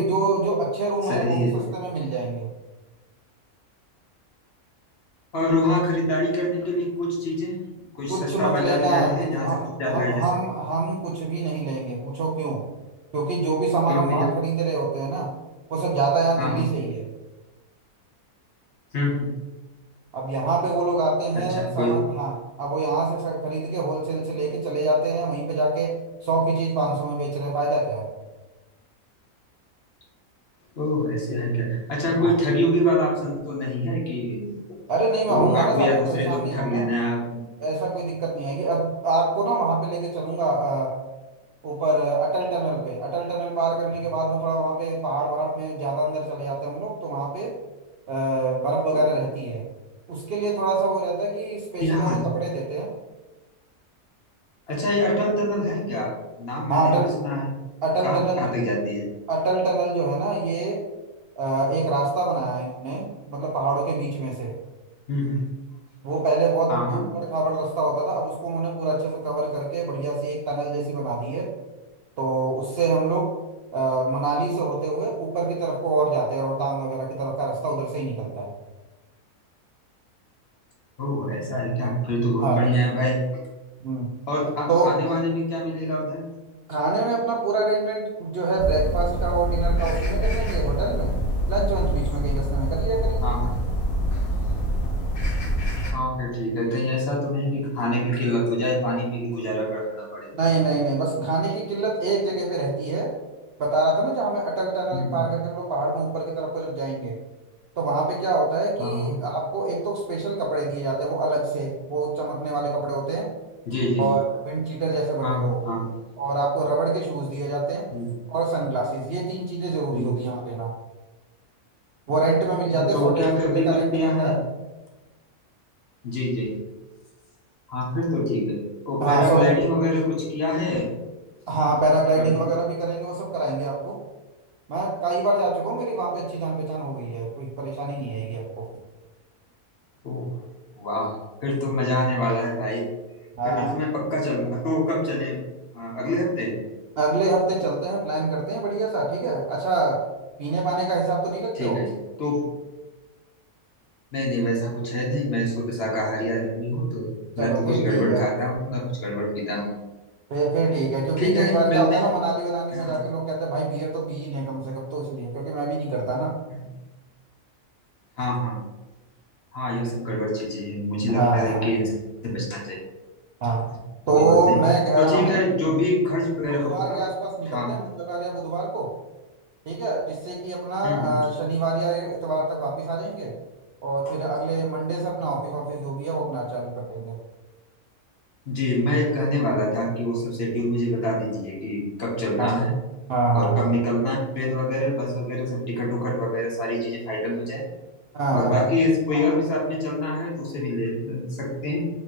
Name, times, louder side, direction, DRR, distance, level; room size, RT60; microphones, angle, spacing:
voice 1, 0.0-2.5 8.1-12.6 13.1-15.3 15.7-17.0 20.1-25.9 26.2-28.1 32.2-32.3 34.9-37.0 37.6-41.0 41.6-47.5 48.1-49.6 50.1-52.9 56.7-57.1 57.8-58.6 59.3-60.8 61.4-64.5 66.0-67.0 67.3-71.5 72.2-73.3 73.7-78.5 82.4-82.6 83.8-84.1 84.7-85.0 86.7-91.1 91.5-93.3 100.4-103.1 103.6-107.2 107.8-113.3 114.0-115.6 116.2-117.9 118.3-120.7 122.1-124.4 129.0-129.5 131.5-134.0 134.7-138.7 143.4-143.8 147.0-150.0 150.4-151.8 157.4-158.2 160.3-166.3 171.1-171.7 173.4-173.7 174.1-175.4 176.5-178.9 179.7-183.3 183.8-187.2 192.4-192.6 193.1-193.7 198.1-198.7, right 3 dB, 60° right, -2 dB, 0.6 m, -25 dB
voice 2, 1.0-1.7 5.3-10.2 13.9-14.4 16.4-16.6 18.9-19.3 21.3-22.0 30.8-34.6 35.3-37.4 48.9-49.1 51.8-52.2 54.7-57.5 58.0-59.1 62.4-62.5 65.1-65.4 66.7-67.0 81.0-83.2 84.3-86.2 93.2-93.5 95.9-100.3 104.9-105.2 108.8-109.2 113.7-114.1 115.2-115.8 117.9-118.1 119.9-120.1 122.7-124.3 126.0-126.5 127.7-130.9 132.2-132.5 140.0-140.3 140.7-141.2 141.4-142.9 143.5-145.4 145.7-146.6 151.6-151.9 152.2-152.4 154.1-159.7 161.2-162.2 162.7-163.0 166.5-166.6 168.2-168.6 169.5-171.9 172.2-172.8 174.1-174.6 175.0-177.0 177.5-177.7 180.8-181.1 184.1-184.2 185.2-185.3 188.5-192.7 193.3-197.7 198.3-201.9, left 1 dB, 50° left, -2 dB, 1.0 m, -25 dB
sound 1, 88.6-95.9, equal, 80° left, 1.3 m, -25 dB
4.3 x 3.0 x 2.9 m, 1.1 s
omnidirectional pair, 1.5 m